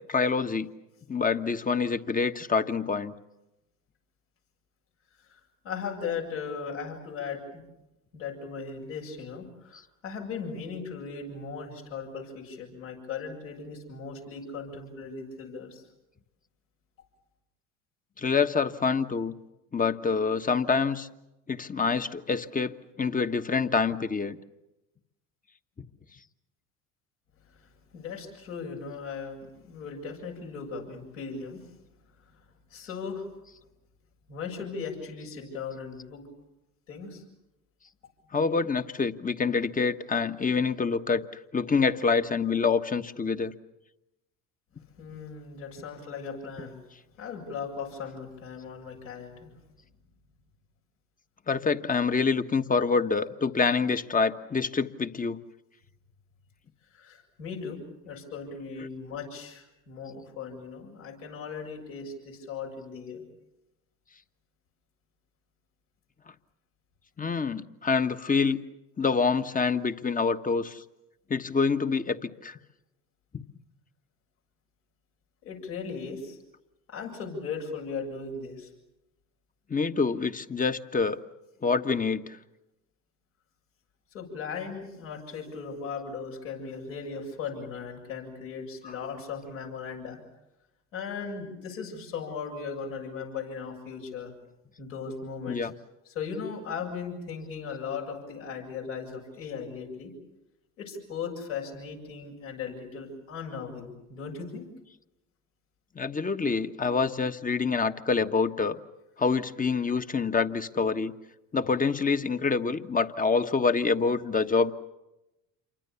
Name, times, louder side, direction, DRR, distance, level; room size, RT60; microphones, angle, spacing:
voice 1, 0.1-0.7 1.1-3.1 18.2-19.3 19.7-21.1 21.5-24.4 38.3-43.5 51.5-55.4 67.2-68.6 69.0-70.8 71.3-72.6 73.3-73.4 79.7-81.2 81.6-82.4 88.8-88.9 95.5-95.7 105.9-108.8 109.2-111.1 111.5-114.7, left 5 dB, 20° left, 10 dB, 1.3 m, -26 dB
voice 2, 5.6-7.6 8.1-15.8 27.5-31.7 32.3-32.4 32.7-33.3 34.3-36.2 36.9-37.2 45.0-46.8 47.2-49.5 56.9-57.8 58.0-63.2 75.4-76.4 76.9-78.7 84.1-90.2 90.9-94.3 94.8-95.7 96.0-100.1 100.8-104.7, left 5 dB, 80° left, -1 dB, 7.5 m, -38 dB
28.0 x 24.5 x 7.1 m, 0.94 s
hypercardioid pair, 70°, 39 cm